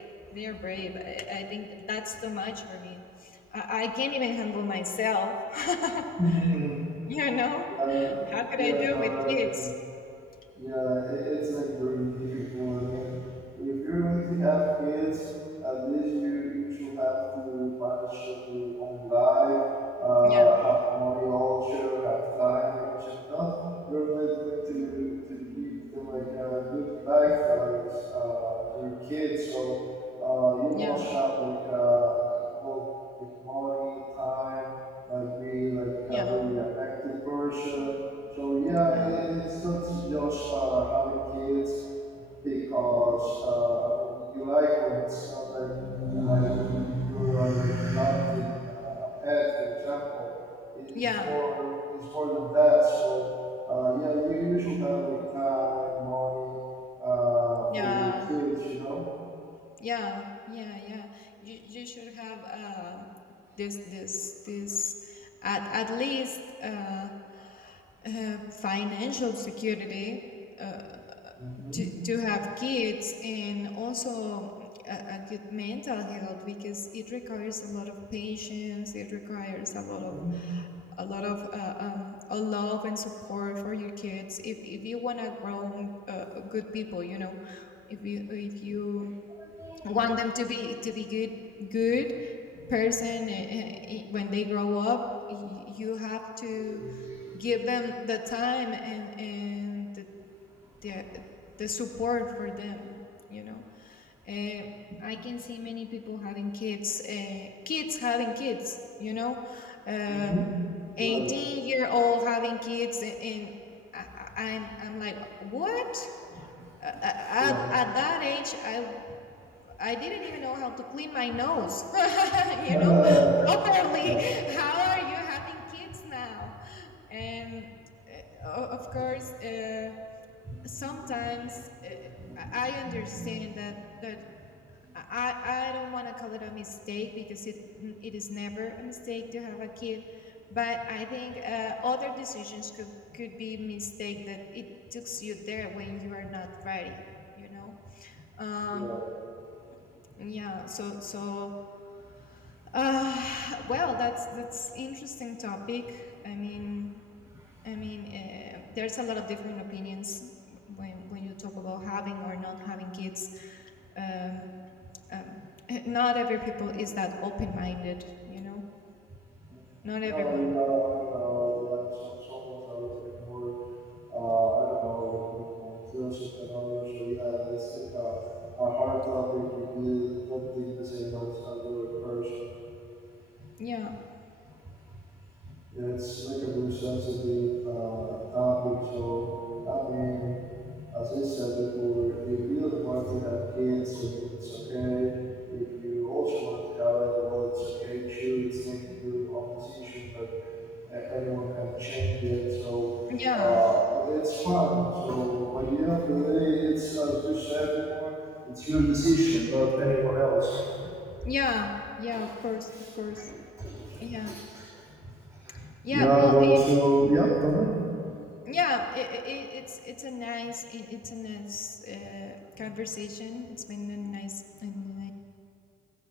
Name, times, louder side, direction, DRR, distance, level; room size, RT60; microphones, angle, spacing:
voice 1, 0.3-6.1 7.1-9.7 20.2-20.6 30.7-31.2 36.1-36.5 38.9-39.2 50.9-51.4 57.7-58.3 59.8-63.1 63.6-70.2 70.6-71.0 71.2-71.3 71.7-80.7 81.0-89.1 89.8-91.3 91.6-92.3 92.7-97.1 97.3-100.1 100.8-101.2 101.6-103.0 103.3-104.7 105.0-110.4 111.0-113.5 113.9-116.1 116.3-116.5 116.8-119.0 119.6-127.7 128.1-129.9 130.6-132.1 132.4-134.2 134.9-144.7 144.9-147.0 147.4-148.9 150.2-151.5 152.3-152.4 152.7-157.0 157.6-164.5 165.1-165.3 165.7-168.6 169.8-170.5 183.6-184.0 203.1-203.7 211.2-211.7 212.0-212.7 212.9-213.3 214.0-214.4 215.8-216.6 218.5-225.1, left 5 dB, 45° left, 3 dB, 2.6 m, -33 dB
voice 2, 6.2-6.9 7.8-9.7 10.6-15.3 15.6-19.6 20.0-23.6 23.9-29.8 30.2-32.9 33.2-34.8 35.1-38.0 38.3-41.8 42.2-50.3 50.7-53.3 53.7-56.6 57.0-59.1 71.4-71.9 80.1-80.4 89.6-90.0 92.5-92.7 93.4-93.5 96.6-97.4 100.9-101.0 110.1-110.4 111.0-111.3 116.3-116.7 117.4-117.6 120.2-120.3 122.7-123.4 124.1-124.3 125.9-126.0 127.2-127.3 128.4-128.5 130.4-131.3 131.9-133.5 148.7-149.1 156.5-156.6 157.3-157.5 169.5-169.6 170.1-173.6 174.1-178.2 178.6-182.5 183.4-183.5 185.7-195.2 195.5-208.2 208.4-211.0 212.1-212.3 212.7-217.7, right 1 dB, 15° right, -2 dB, 3.7 m, -28 dB
23.5 x 19.0 x 7.7 m, 2.7 s
cardioid pair, 90°, 20 cm